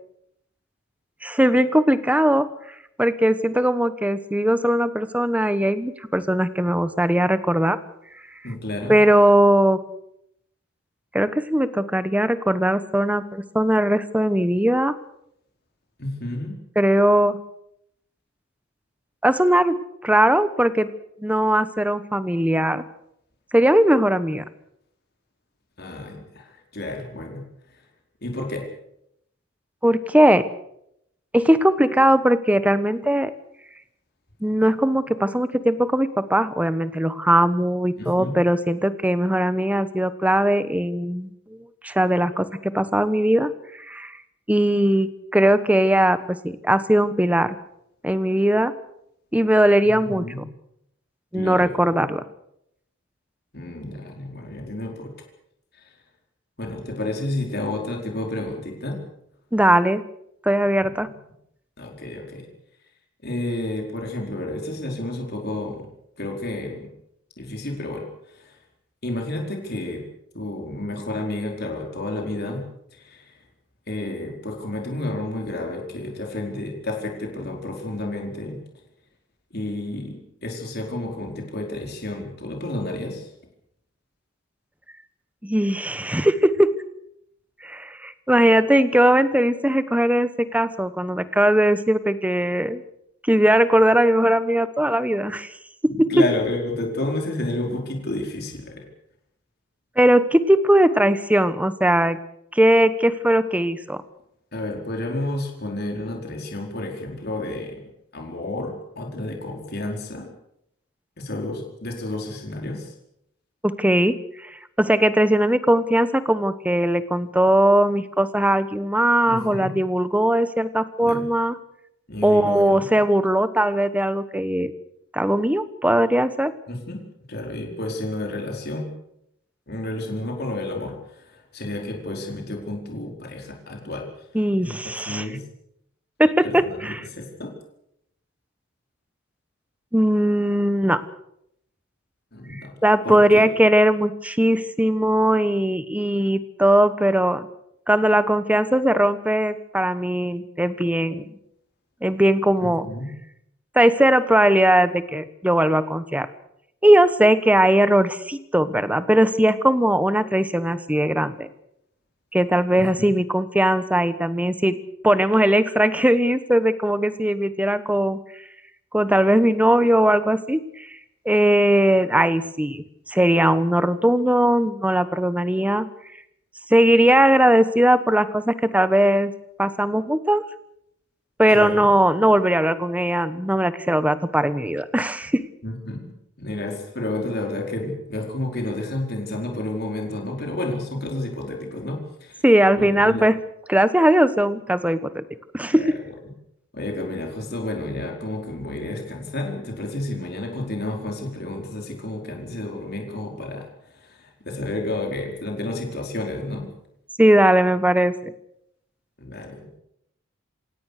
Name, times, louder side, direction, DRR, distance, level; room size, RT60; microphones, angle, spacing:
voice 1, 1.2-2.4 3.0-7.8 8.9-9.8 11.1-14.9 16.8-17.4 19.2-19.7 20.0-20.9 21.2-22.8 23.5-24.4 29.8-30.5 31.3-33.3 34.4-41.3 41.8-44.1 44.5-46.4 46.6-47.5 48.0-48.7 49.3-50.2 51.3-52.2 59.5-60.0 60.4-61.1 85.4-86.7 87.6-92.8 93.3-95.5 96.0-96.2 100.0-102.2 102.5-104.0 113.6-114.2 114.4-121.6 122.2-124.7 125.1-126.5 134.3-135.3 136.2-137.0 139.9-141.0 142.5-147.5 147.9-151.2 152.0-152.9 153.7-156.3 156.8-161.5 162.3-164.7 165.0-168.2 168.9-170.9 171.2-175.9 176.7-179.3 179.6-180.4 181.4-185.4 192.4-193.3 193.7-195.2 195.5-195.9 207.2-208.1, right 1 dB, 5° right, 13 dB, 1.1 m, -19 dB
voice 2, 8.4-8.9 16.0-16.6 25.8-27.4 27.7-27.8 28.2-28.6 38.0-38.4 49.9-50.4 51.3-52.1 53.5-55.1 55.7-55.9 56.6-59.0 60.8-61.1 61.8-62.5 63.2-65.9 66.2-66.9 67.4-68.6 69.0-70.0 70.3-73.4 73.9-78.6 79.5-83.3 95.9-98.8 104.5-107.8 108.1-110.3 111.2-112.9 119.3-119.7 121.0-121.3 122.1-123.0 126.7-127.0 127.3-128.9 129.7-134.1 134.6-135.5 136.4-137.5 142.3-142.7 143.0-143.5 152.6-153.1 162.8-163.1 181.5-181.9 185.6-186.1 186.4-192.4 192.7-193.3 195.7-195.9 196.7-206.7 209.2-209.8, left 1 dB, 50° left, 1 dB, 4.8 m, -31 dB
27.0 x 17.5 x 6.7 m, 0.76 s
head